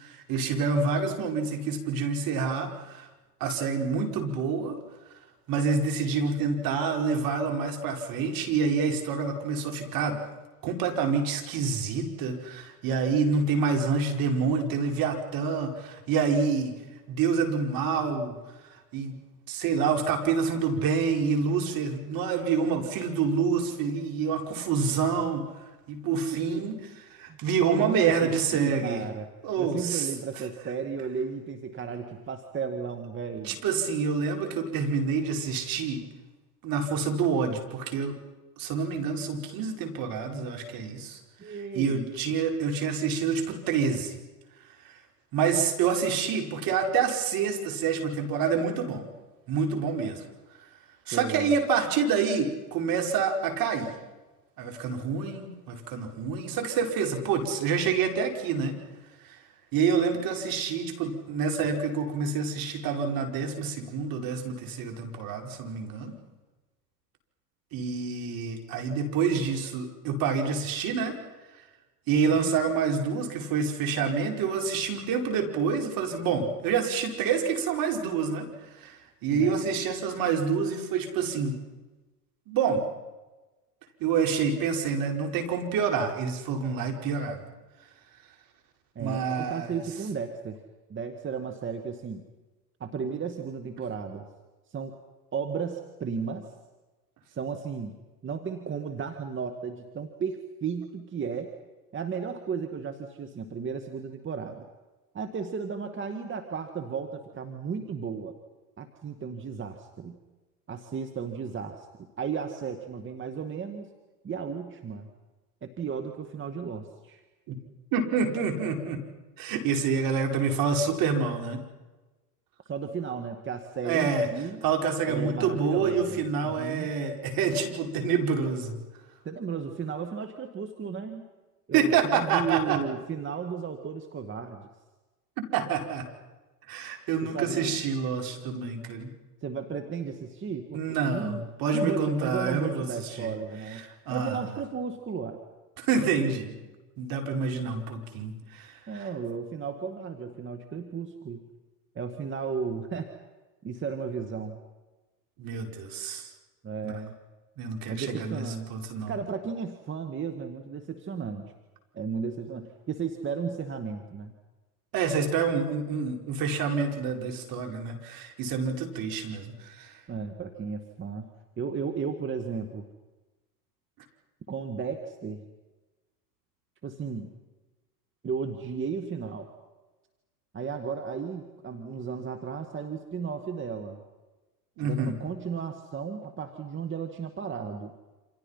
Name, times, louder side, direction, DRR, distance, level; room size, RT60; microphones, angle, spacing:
voice 1, 0.0-3.1 3.4-4.8 5.5-10.2 10.6-16.7 17.1-18.4 18.7-19.2 19.5-25.5 25.9-26.8 27.1-29.0 29.4-30.1 33.4-36.0 36.6-38.2 38.6-41.2 41.5-44.2 44.8-45.0 45.3-49.1 49.5-50.2 51.1-54.0 54.6-58.8 59.2-59.4 59.7-66.2 67.7-71.2 72.1-81.6 82.5-82.8 84.0-87.5 89.0-89.8 117.5-117.6 117.9-119.1 119.4-121.6 123.8-124.3 124.6-128.8 131.7-132.8 135.4-136.1 136.7-139.1 140.7-143.3 143.7-144.6 145.8-146.6 147.0-149.1 155.4-156.3 156.8-156.9 157.6-159.1 164.9-170.0 184.8-185.2, right 5 dB, 45° right, 3 dB, 5.3 m, -27 dB
voice 2, 27.3-29.3 29.6-33.6 41.4-42.1 51.1-51.5 72.3-72.5 79.3-79.6 89.0-90.6 90.9-92.2 92.8-94.3 94.7-94.9 95.3-96.4 97.3-97.9 98.2-101.5 101.9-104.7 105.1-108.3 108.8-110.2 110.7-113.9 114.2-115.1 115.6-117.2 122.7-124.6 125.1-126.9 129.2-131.2 131.7-134.7 137.2-137.8 139.4-141.4 141.7-143.8 144.1-145.4 148.9-151.4 152.0-153.1 153.6-154.6 156.6-157.1 157.9-158.8 159.1-161.4 161.9-164.3 170.1-171.3 171.6-172.9 174.5-175.4 176.8-177.3 178.2-179.5 180.5-184.0 184.8-187.9, right 6 dB, 25° right, 6 dB, 2.3 m, -34 dB
29.0 x 27.5 x 5.8 m, 1.2 s
hypercardioid pair, 95°, 48 cm